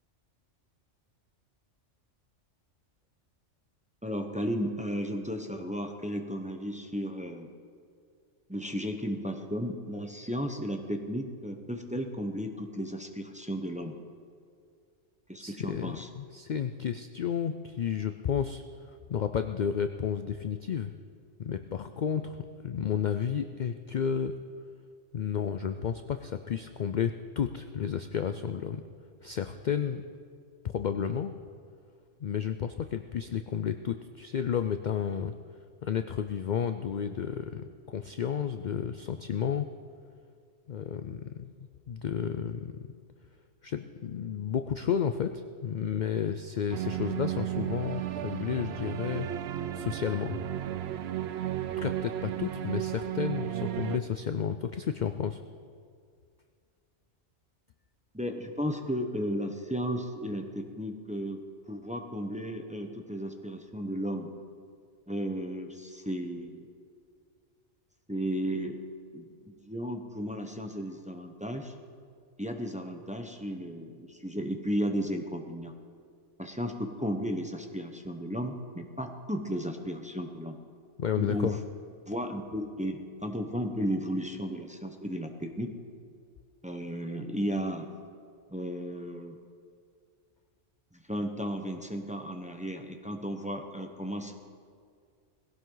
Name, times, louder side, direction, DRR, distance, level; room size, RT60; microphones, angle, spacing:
voice 1, 4.0-7.5 8.5-14.0 15.3-16.1 58.1-61.4 61.7-64.3 65.1-66.7 68.1-68.8 69.1-71.7 72.4-75.7 76.4-80.6 81.1-81.6 82.1-85.7 86.6-87.9 88.5-89.4 90.9-94.3, equal, 5° right, 4 dB, 0.8 m, -34 dB
voice 2, 15.4-18.6 18.9-20.9 21.4-22.4 22.6-24.4 25.1-28.8 29.2-30.0 30.6-31.3 32.2-35.3 35.8-39.7 40.7-42.8 43.6-49.3 49.7-50.4 51.8-55.4 81.0-81.6, left 8 dB, 55° left, 9 dB, 0.5 m, -32 dB
sound 1, 46.7-54.0, right 12 dB, 65° right, 0.8 m, -34 dB
18.5 x 16.5 x 3.9 m, 2.2 s
omnidirectional pair, 1.3 m